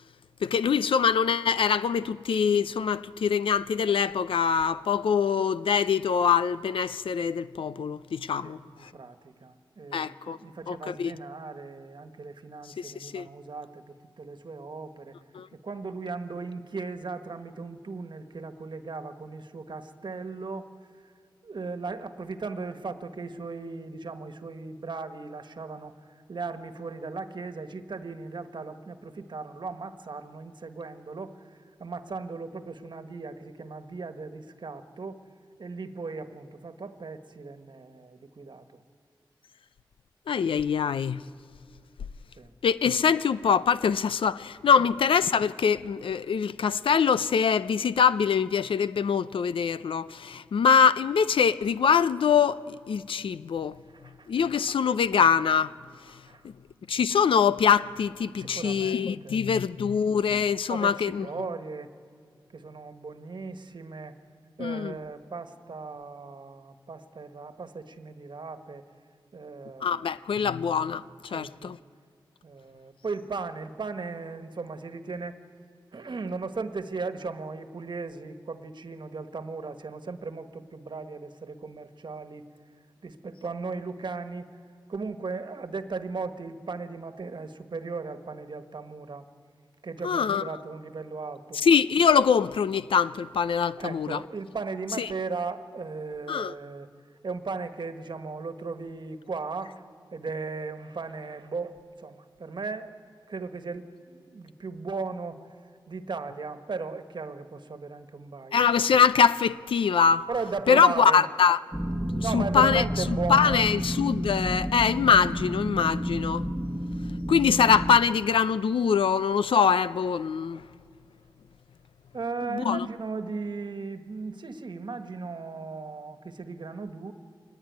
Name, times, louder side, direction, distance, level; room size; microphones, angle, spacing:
voice 1, 0.4-8.6 9.9-10.4 10.7-11.1 12.8-13.3 15.3-15.5 40.3-41.2 42.6-53.8 54.3-55.7 56.4-56.5 56.9-61.3 64.6-64.9 69.8-71.0 71.3-71.8 90.0-90.4 91.5-94.2 95.0-95.1 96.3-96.5 108.5-110.3 110.7-111.6 112.2-116.4 117.3-120.6 122.5-122.9, left 6 dB, 85° left, 0.5 m, -23 dB
voice 2, 8.4-15.2 15.5-20.7 21.4-35.2 35.6-38.8 42.4-42.5 44.8-44.9 53.9-54.3 56.3-56.4 58.4-59.9 60.7-61.9 62.5-64.2 64.6-68.8 69.3-70.1 71.3-71.7 72.4-75.4 75.9-82.5 83.0-84.5 84.9-89.3 89.8-91.6 93.8-96.9 97.2-99.8 100.1-103.0 103.3-105.4 105.9-108.7 110.3-111.2 112.2-113.7 122.1-127.1, right 4 dB, 60° right, 1.4 m, -37 dB
sound 1, 111.7-118.0, equal, ahead, 1.6 m, -30 dB
23.0 x 19.0 x 9.4 m
cardioid pair, 50°, 9 cm